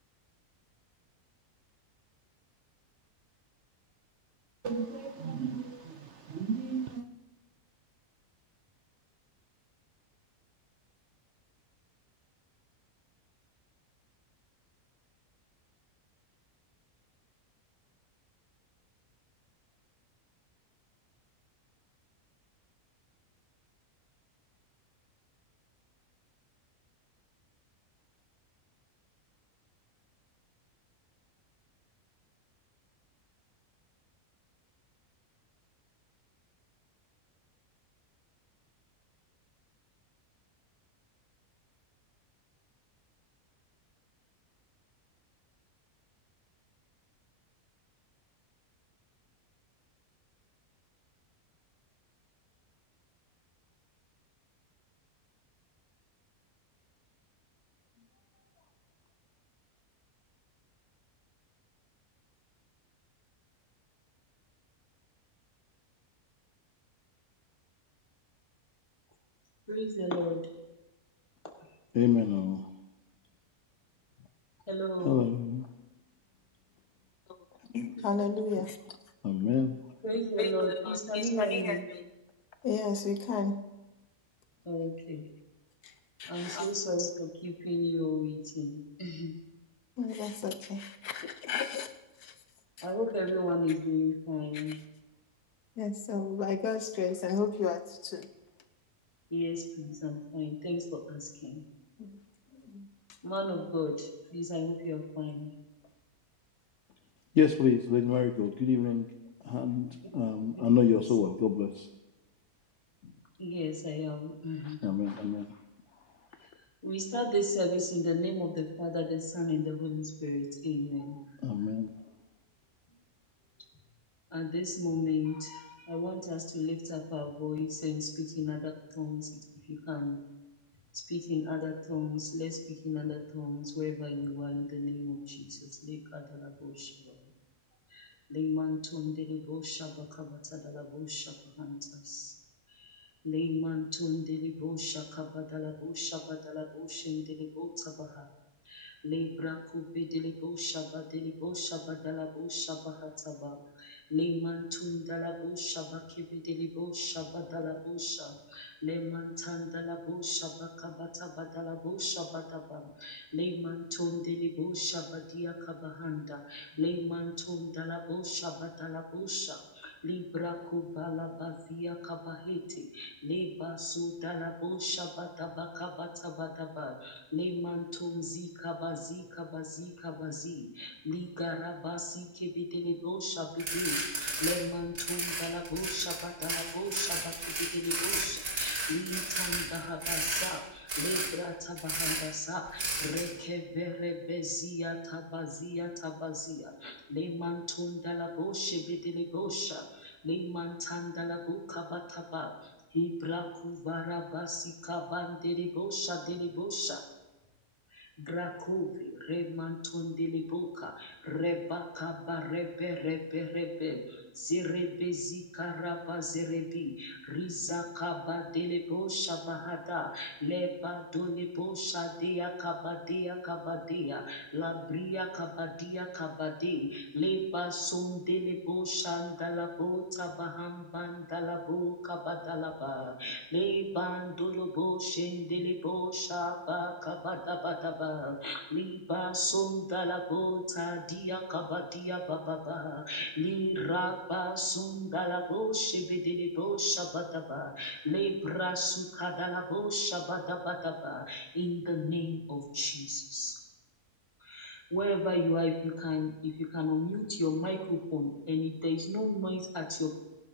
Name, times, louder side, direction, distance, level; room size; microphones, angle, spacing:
voice 1, 4.6-7.1, right 5 dB, 60° right, 0.9 m, -35 dB
voice 2, 69.7-70.4 74.7-75.3 80.0-81.8 84.6-85.3 86.3-89.4 92.8-94.8 99.3-101.6 103.2-105.5 109.8-111.0 113.4-114.8 116.8-121.2 124.3-129.3 129.7-130.2 130.9-137.3 137.9-142.3 142.8-148.3 148.6-207.0 207.9-253.6 254.4-260.1, left 1 dB, 20° left, 1.7 m, -35 dB
voice 3, 71.9-72.6 75.0-75.7 79.2-79.8 107.3-109.1 109.4-109.9 110.1-111.9 113.0-113.1 114.6-115.6 121.4-121.9 125.5-125.9, left 8 dB, 60° left, 0.8 m, -27 dB
voice 4, 77.7-78.8 80.4-82.1 82.6-83.6 85.8-85.9 86.2-87.1 90.0-91.9 92.2-92.3 92.8-92.9 94.5-94.8 95.8-98.3 102.0-102.2 102.5-102.9, left 5 dB, 85° left, 1.4 m, -33 dB
sound 1, 183.6-184.5 184.8-190.5 190.9-191.3 191.8-192.2 192.8-193.3, right 2 dB, 85° right, 3.4 m, -33 dB
20.5 x 11.0 x 2.8 m
omnidirectional pair, 1.6 m